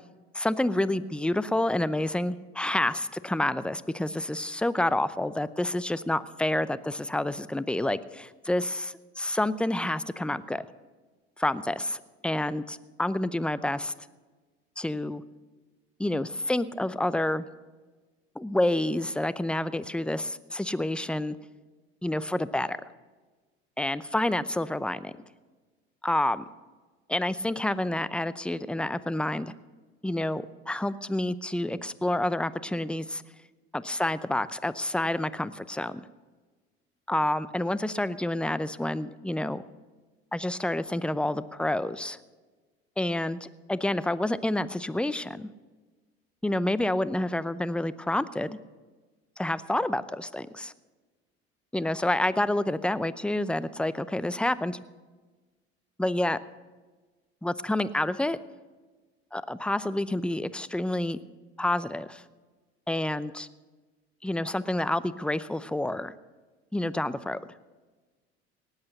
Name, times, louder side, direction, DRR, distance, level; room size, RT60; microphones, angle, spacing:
voice 1, 0.3-10.6 11.4-13.9 14.8-15.2 16.0-17.5 18.4-21.4 22.0-22.8 23.8-25.1 26.0-26.4 27.1-29.5 30.0-33.2 33.7-36.0 37.1-39.6 40.3-42.2 43.0-45.5 46.4-48.6 49.4-50.7 51.7-54.8 56.0-56.4 57.4-58.4 59.3-61.2 61.6-62.2 62.9-63.5 64.2-66.1 66.7-67.4, left 1 dB, 5° left, 15 dB, 0.6 m, -28 dB
18.5 x 8.2 x 6.6 m, 1.3 s
hypercardioid pair, 75°, 31 cm